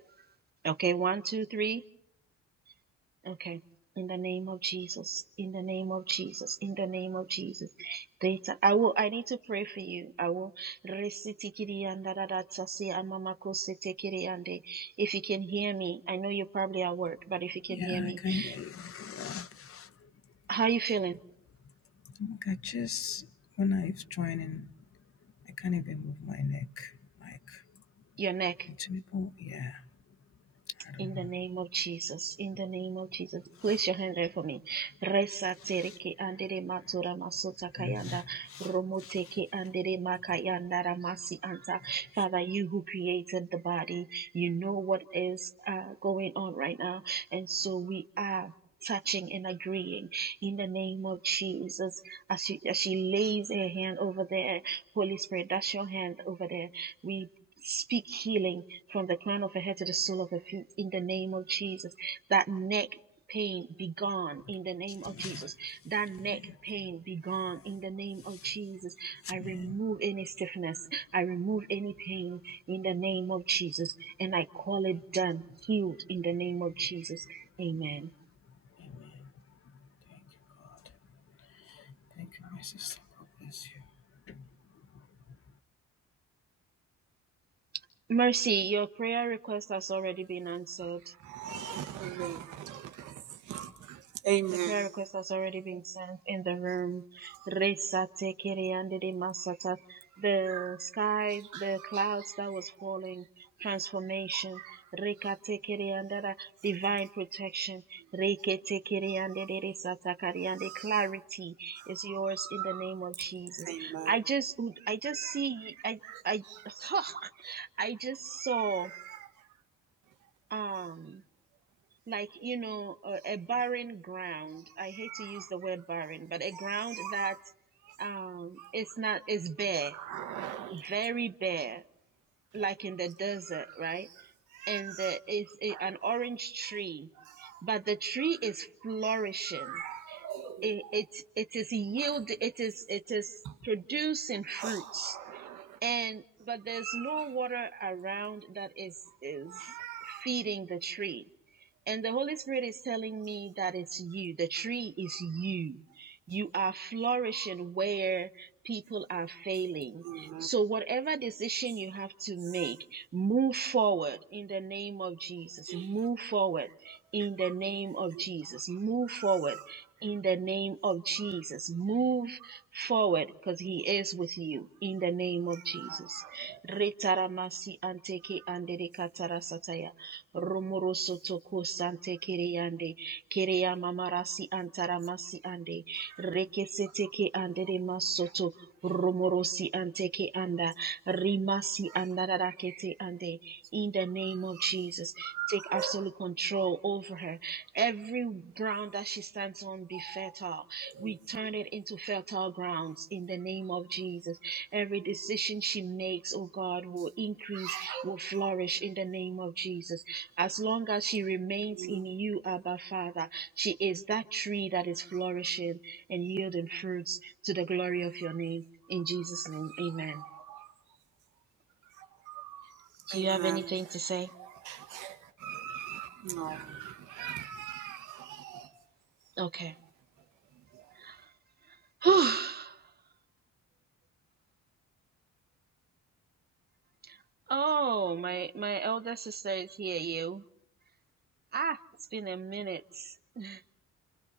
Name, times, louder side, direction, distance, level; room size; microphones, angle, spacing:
voice 1, 0.6-1.8 3.2-3.6 4.0-18.5 20.5-21.2 28.2-28.7 31.0-48.5 48.8-57.3 57.6-62.9 63.3-78.1 88.1-91.1 94.7-104.6 104.9-118.9 120.5-121.2 122.1-127.3 128.0-129.9 130.7-131.8 132.5-134.3 134.7-137.1 137.4-139.7 140.6-145.2 145.8-148.9 149.2-149.6 150.0-151.2 151.9-218.6 218.9-220.2 223.1-224.3 229.4-229.8 230.9-231.3 231.7-232.9 237.0-237.2 237.5-240.4 241.5-241.8 242.1-243.8, right 6 dB, 30° right, 1.0 m, -33 dB
voice 2, 17.7-20.3 22.0-27.8 28.7-30.2 30.7-31.4 33.5-33.8 35.7-36.0 36.3-36.4 37.8-39.4 40.3-40.4 42.2-42.3 64.9-65.9 66.2-66.5 67.5-67.6 68.1-68.5 69.2-69.8 77.7-78.0 78.4-85.4, left 6 dB, 45° left, 0.9 m, -39 dB
voice 3, 90.8-94.9 96.7-96.8 97.2-97.5 99.5-99.6 100.5-100.8 101.3-102.7 103.0-103.3 103.6-103.8 104.0-104.9 105.2-105.3 106.6-106.7 108.0-108.1 109.1-109.5 110.5-111.0 111.7-113.0 113.5-114.2 114.8-116.7 118.3-119.6 120.1-120.3 123.1-123.3 124.5-125.8 126.5-127.4 127.8-128.0 128.6-129.0 129.6-130.9 132.5-132.7 133.2-135.2 135.7-135.9 136.7-136.8 137.1-137.7 138.2-138.5 138.9-139.2 139.5-141.0 142.0-142.2 143.4-143.5 144.5-145.8 146.7-147.4 149.1-150.3 155.0-155.4 156.3-156.4 157.4-157.6 160.0-160.5 162.4-162.7 165.7-166.1 166.9-167.5 168.1-169.7 170.0-170.2 171.2-171.4 171.9-172.0 172.4-172.5 174.5-174.6 175.5-176.6 178.2-178.6 186.0-186.4 188.2-188.3 188.8-188.9 191.9-192.0 192.6-192.8 194.2-194.7 195.2-196.1 196.6-196.7 199.9-200.4 200.8-201.5 202.1-202.2 203.4-203.7 205.0-205.2 207.0-207.1 207.5-208.5 211.7-212.0 215.1-215.5 218.2-218.4 218.9-221.0 221.8-228.8 229.2-229.3 229.6-229.7 230.2-231.3, right 12 dB, 90° right, 1.9 m, -42 dB
30.0 x 28.0 x 4.2 m
cardioid pair, 90°, 30 cm